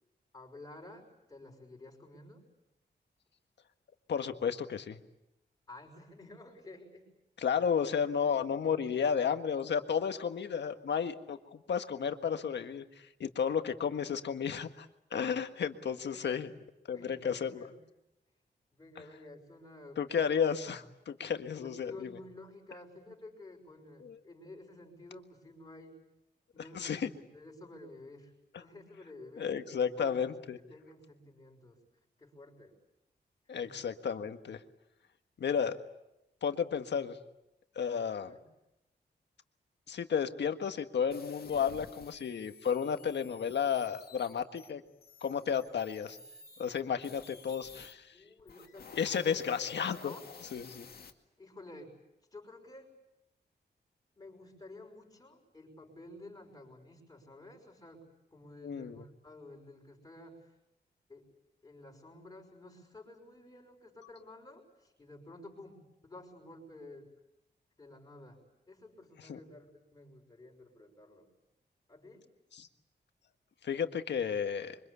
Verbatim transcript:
hablara, ¿te la seguirías comiendo? Por supuesto que sí. Ah, ¿en serio? Ok. Claro, o sea, no, no moriría de hambre, o sea, todo es comida, no hay, ocupas comer para sobrevivir y todo lo que comes es comida. Entonces sí, tendré que hacerlo. Venga, venga, es una... ¿Tú qué harías? ¿Tú qué harías? O sea, Muy, dime. muy lógica. Fíjate que con, en ese sentido, pues sí, no hay mucho que Sí, hacer, es sobrevivir. Es sobrevivir sin que los humanos exactamente, tengan sentimientos. Qué fuerte. exactamente. Mira, ponte a pensar, ah, si te despiertas y todo el mundo habla como si fuera una telenovela dramática, ¿cómo te adaptarías? O sea, imagínate todos, Uy, o sea, sí, ese desgraciado. ¿no? Sí, sí. Híjole, yo creo que me gustaría mucho el papel del antagonista, ¿sabes? O sea, como el del Mm, malvado, el del que está eh, en las sombras y no se sabes muy bien lo que está tramando y de pronto, ¡pum!, da su golpe de la nada. Ese personaje tal vez me gustaría interpretarlo. ¿A ti? Fíjate que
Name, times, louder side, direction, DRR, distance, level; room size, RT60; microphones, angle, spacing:
voice 1, 0.3-2.4 5.7-7.1 8.2-8.3 8.6-8.7 16.1-16.5 16.9-17.8 18.7-20.0 21.2-21.3 21.6-26.0 26.5-28.3 28.6-29.6 30.0-31.8 32.2-32.8 33.5-33.8 38.3-38.4 48.1-48.9 49.2-49.5 49.9-50.3 51.4-52.0 52.3-52.9 54.2-58.0 58.3-60.5 61.1-61.3 61.6-67.1 67.8-69.7 69.9-71.3 71.9-72.3, left 2 dB, 25° left, 0 dB, 5.8 m, -52 dB
voice 2, 4.1-5.0 7.4-14.9 15.1-16.5 16.9-17.6 20.0-22.1 24.0-24.2 26.7-27.1 29.4-30.6 33.5-34.6 35.4-35.8 36.4-37.2 37.7-38.3 39.9-44.8 45.2-46.2 46.6-48.1 48.9-50.1 50.5-50.9 58.6-59.0 69.3-69.4 72.5-72.7 73.6-74.8, left 7 dB, 85° left, 7 dB, 1.6 m, -32 dB
sound 1, 41.1-47.9 48.4-51.1, left 5 dB, 60° left, 2.2 m, -51 dB
28.0 x 24.5 x 8.4 m, 0.90 s
wide cardioid pair, 170°, 18 cm